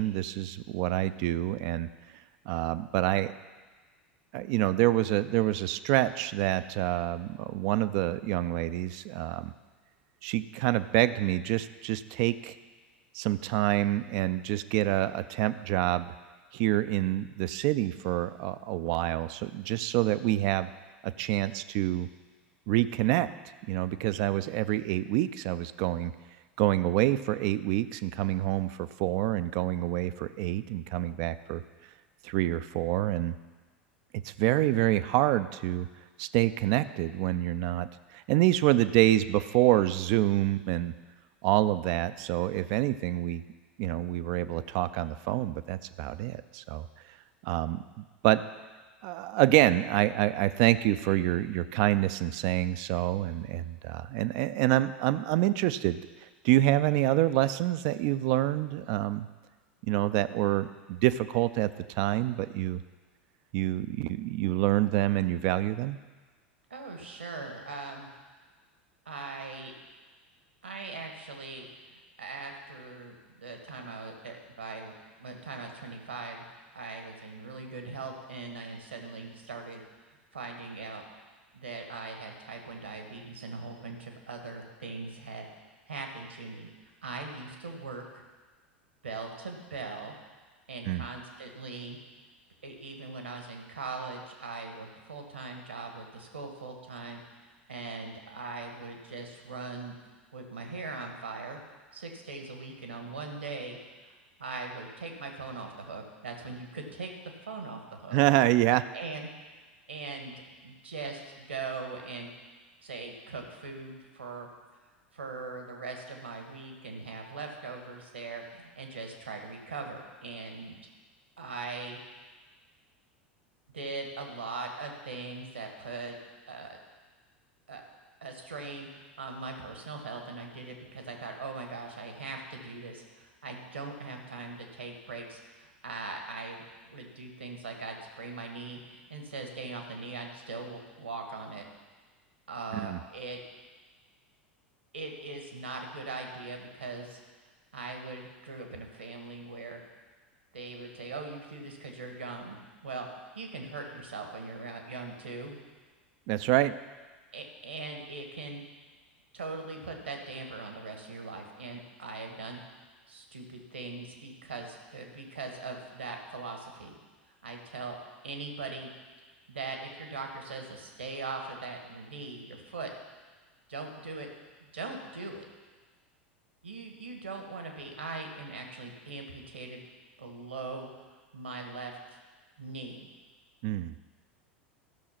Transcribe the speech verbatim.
This is what I do, and uh, but I, you know, there was a there was a stretch that uh, one of the young ladies, um, she kind of begged me, just just take some time and just get a, a temp job here in the city for a, a while, so just so that we have a chance to reconnect, you know, because I was every eight weeks I was going. going away for eight weeks and coming home for four, and going away for eight and coming back for three or four. And it's very, very hard to stay connected when you're not. And these were the days before Zoom and all of that. So if anything, we, you know, we were able to talk on the phone, but that's about it. So, um, but uh, again, I, I, I thank you for your, your kindness in saying so. And, and, uh, and, and I'm, I'm, I'm interested. Do you have any other lessons that you've learned, um, you know, that were difficult at the time, but you, you, you, you learned them and you value them? Oh, sure. Um, I, I actually, after the time I was, by the time I was twenty-five, I was in really good health, and I suddenly started finding out that I had type one diabetes and a whole bunch of other things had happened to me. I used to work bell to bell and mm. constantly, even when I was in college, I worked a full-time job with the school full-time, and I would just run with my hair on fire six days a week, and on one day, I would take my phone off the hook. That's when you could take the phone off the hook. Yeah. And, and just go and, say, cook food for for the rest of my week and have leftovers there and just try to recover. And I did a lot of things that put uh, a, a strain on my personal health, and I did it because I thought, oh my gosh, I have to do this. I don't have time to take breaks. Uh, I would do things like I'd sprain my knee, and instead of staying off the knee, I'd still walk on it. Uh, mm. It It is not a good idea, because I would grew up in a family where they would say, oh, you do this because you're young. Well, you can hurt yourself when you're young too. That's right. And it can totally put that damper on the rest of your life. And I have done stupid things because, because of that philosophy. I tell anybody that if your doctor says to stay off of that knee, your foot, don't do it. Don't do it. You you don't want to be. I am actually amputated below my left knee. Mm.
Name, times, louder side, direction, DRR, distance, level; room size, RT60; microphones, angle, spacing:
voice 1, 0.0-1.9 2.5-3.3 4.3-9.5 10.2-12.6 13.1-16.1 16.5-20.7 21.0-22.1 22.7-23.3 23.7-26.1 26.6-31.6 32.2-33.3 34.2-35.9 36.2-37.9 38.1-40.9 41.4-43.4 43.8-46.9 47.4-48.4 49.0-56.0 56.4-59.3 59.9-61.7 62.0-62.8 63.5-66.0 90.9-91.0 108.1-108.8 142.7-143.0 156.3-156.7 183.6-183.9, right 15 dB, 50° right, 14 dB, 0.5 m, -27 dB
voice 2, 66.7-68.1 69.0-69.7 70.6-76.5 76.7-79.8 80.1-81.0 81.5-85.5 85.9-88.2 89.0-90.1 90.7-92.0 92.6-97.2 97.7-99.9 100.3-101.6 101.9-104.1 104.4-107.1 107.5-108.2 108.9-109.3 109.9-112.3 112.8-114.5 115.1-120.8 121.4-122.0 123.7-126.2 126.5-126.8 127.7-127.8 128.2-141.6 142.5-143.4 144.9-147.2 147.7-149.8 150.5-153.1 153.3-155.6 157.3-158.6 159.3-162.6 163.1-167.0 167.4-168.0 168.2-168.9 169.5-172.9 173.7-174.3 174.6-175.4 176.6-179.9 180.2-180.9 181.3-182.0 182.6-183.1, right 3 dB, 75° right, 3 dB, 1.6 m, -40 dB
14.5 x 6.3 x 5.8 m, 1.3 s
figure-of-eight pair, 80°, 6 cm